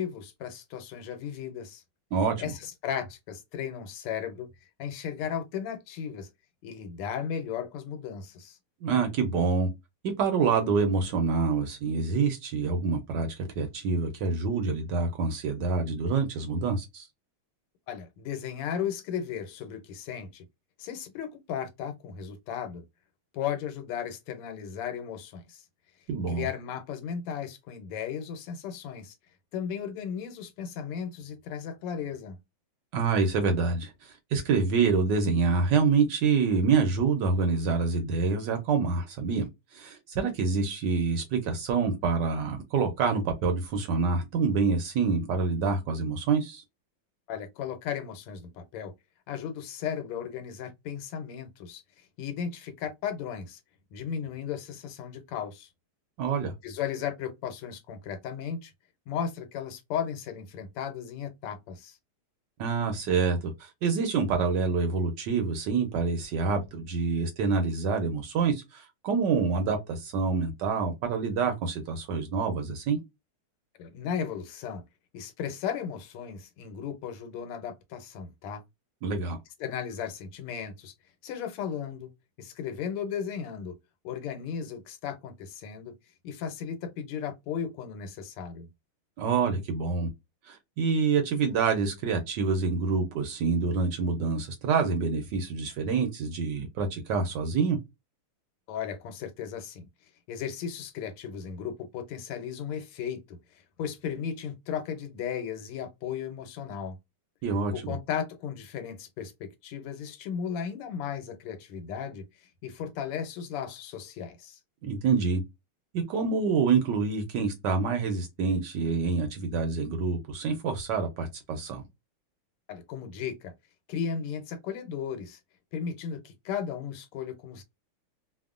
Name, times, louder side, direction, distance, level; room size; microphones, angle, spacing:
voice 1, 0.0-1.8 2.4-4.5 4.8-6.3 6.6-8.6 17.9-20.5 20.8-22.8 23.3-25.6 26.3-29.1 29.5-32.4 47.3-48.9 49.3-53.6 53.9-55.7 56.6-58.7 59.1-62.0 73.8-74.8 75.1-78.6 79.6-80.9 81.2-82.1 82.4-83.8 84.0-85.9 86.2-88.7 98.7-99.9 100.3-103.4 103.8-107.0 107.7-114.6 122.7-123.5 123.9-125.4 125.7-127.6, left 8 dB, 90° left, 1.6 m, -35 dB
voice 2, 2.1-2.5 8.8-9.7 10.2-17.1 26.1-26.5 32.9-46.6 56.2-56.5 62.6-73.0 79.0-79.4 89.2-90.1 90.5-97.8 107.4-108.0 114.8-115.4 116.1-121.8, right 5 dB, 70° right, 1.1 m, -27 dB
3.5 x 2.1 x 2.3 m
omnidirectional pair, 2.4 m